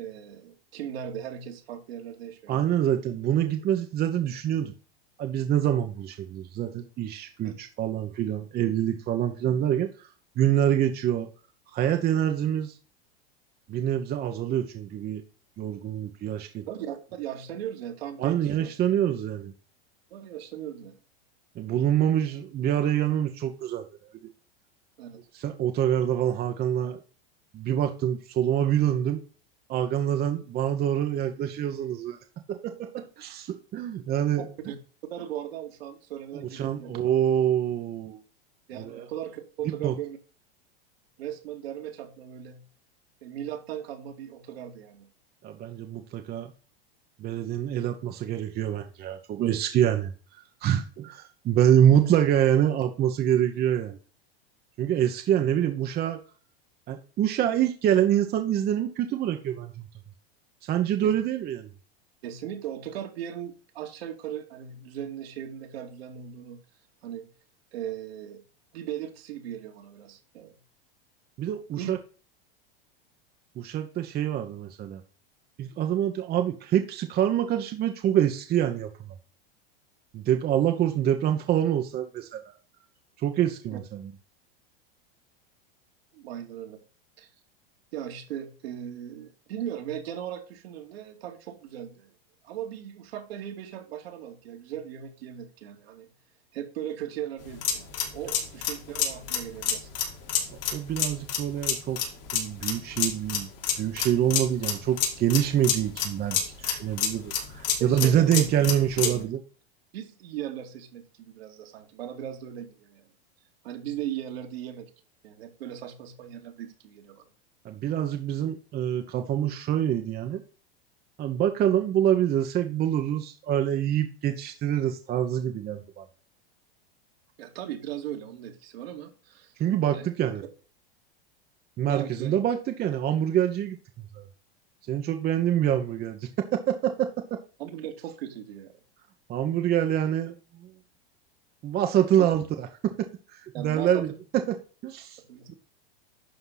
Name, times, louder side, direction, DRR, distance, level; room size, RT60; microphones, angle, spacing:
voice 1, 0.0-2.7 7.4-7.5 16.7-18.7 20.1-21.0 25.0-25.2 34.4-34.8 35.1-36.9 38.7-40.2 41.2-42.7 43.2-45.1 61.0-61.1 62.2-66.6 67.0-67.3 67.7-68.4 68.7-70.6 71.8-71.9 83.7-83.8 86.1-86.8 87.2-87.3 87.9-92.1 92.4-96.1 96.5-99.9 107.8-108.5 109.0-109.3 109.9-113.0 113.6-114.9 115.2-117.3 127.4-129.5 129.9-130.1 131.9-132.4 137.6-138.7 143.5-144.0 145.2-145.5, right 10 dB, 75° right, 2 dB, 2.6 m, -38 dB
voice 2, 2.5-4.7 5.2-9.9 10.4-11.3 11.7-12.7 13.7-15.2 15.6-16.7 18.2-19.5 21.6-23.8 24.1-24.3 25.3-27.0 27.5-29.2 29.7-32.2 32.5-34.4 36.3-38.2 38.7-39.1 39.8-39.9 45.4-46.5 47.2-50.1 50.6-54.0 54.8-56.2 56.9-59.9 60.6-61.7 71.4-72.0 73.6-75.0 75.6-78.9 80.1-82.4 83.2-84.1 100.5-102.0 102.3-103.5 103.8-109.4 117.6-120.4 121.2-126.1 129.6-130.4 131.8-134.3 134.9-137.4 139.3-140.7 141.6-143.1 143.4-144.6 144.8-145.2 145.5-145.6, right 10 dB, 30° right, 5 dB, 1.1 m, -26 dB
sound 1, 97.4-109.2, left 8 dB, 65° left, 3.9 m, -29 dB
11.5 x 4.5 x 4.1 m, 0.36 s
supercardioid pair, 125°, 31 cm